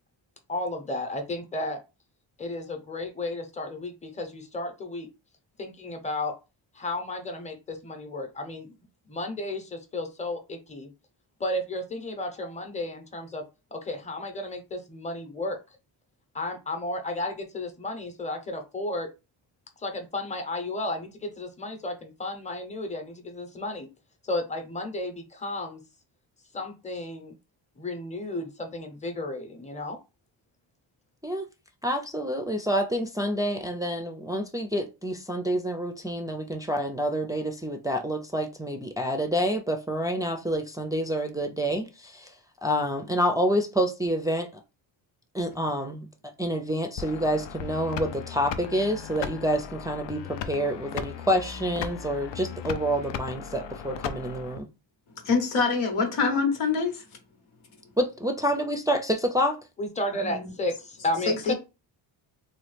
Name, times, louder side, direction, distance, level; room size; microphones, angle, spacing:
voice 1, 0.5-1.8 2.4-5.1 5.6-6.3 6.7-8.8 9.1-10.9 11.4-13.4 13.7-15.6 16.3-19.1 19.8-23.9 24.2-25.8 26.5-27.3 27.8-30.0 59.8-61.5, left 2 dB, 15° left, 0.8 m, -33 dB
voice 2, 31.8-42.3 42.6-44.5 45.3-46.1 46.4-54.7 58.0-59.6, equal, 10° right, 0.4 m, -28 dB
sound 1, 47.0-54.6, left 8 dB, 65° left, 0.6 m, -37 dB
voice 3, 55.2-57.0 60.2-60.3 61.3-61.5, left 4 dB, 85° left, 1.3 m, -25 dB
3.0 x 2.3 x 3.3 m
cardioid pair, 70°, 47 cm